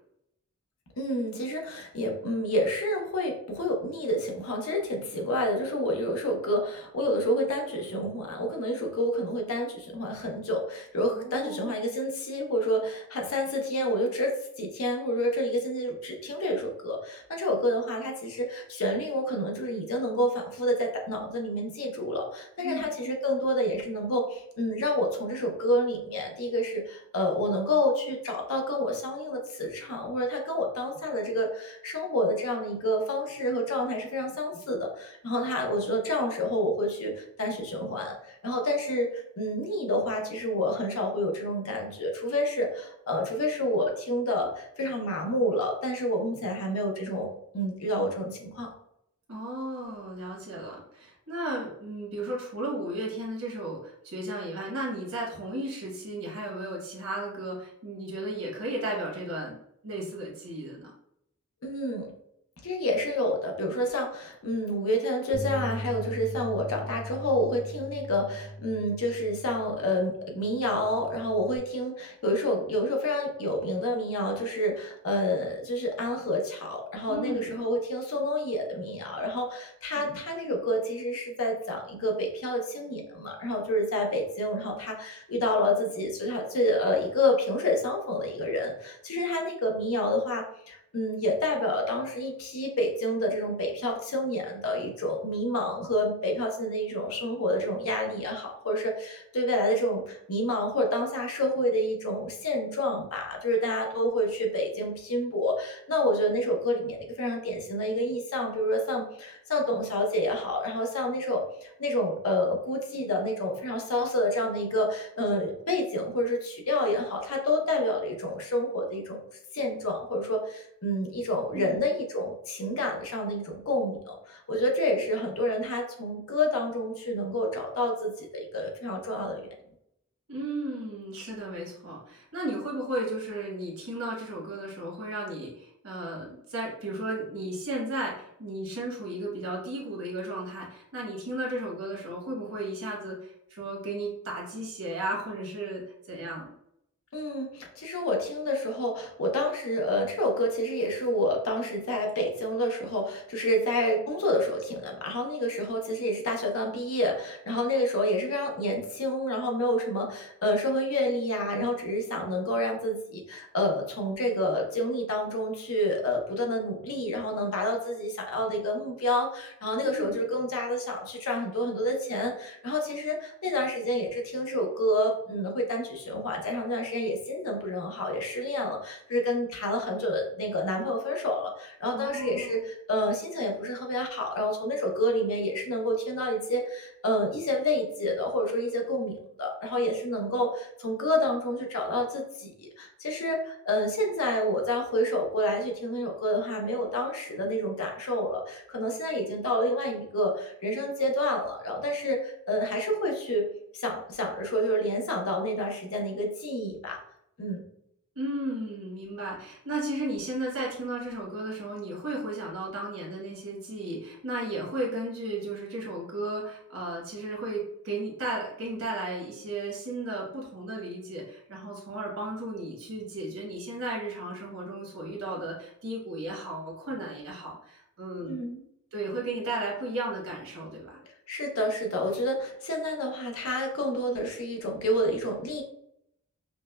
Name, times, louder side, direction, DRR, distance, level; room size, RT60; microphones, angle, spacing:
voice 1, 1.0-38.2 38.4-48.7 61.6-62.1 62.6-119.2 119.5-129.5 147.1-203.5 203.8-207.0 207.4-207.6 228.2-228.6 231.3-235.6, left 1 dB, 75° left, 2 dB, 0.7 m, -29 dB
voice 2, 11.1-11.8 22.6-22.9 49.3-59.6 59.8-60.9 77.1-77.6 79.9-80.1 121.5-121.8 130.3-145.8 146.1-146.5 169.8-170.2 181.9-182.6 208.1-228.4 228.9-231.0, right 1 dB, 75° right, -2 dB, 1.2 m, -34 dB
Bass guitar, 65.3-71.6, equal, 10° left, 0.5 m, -40 dB
5.1 x 2.2 x 2.2 m, 0.74 s
head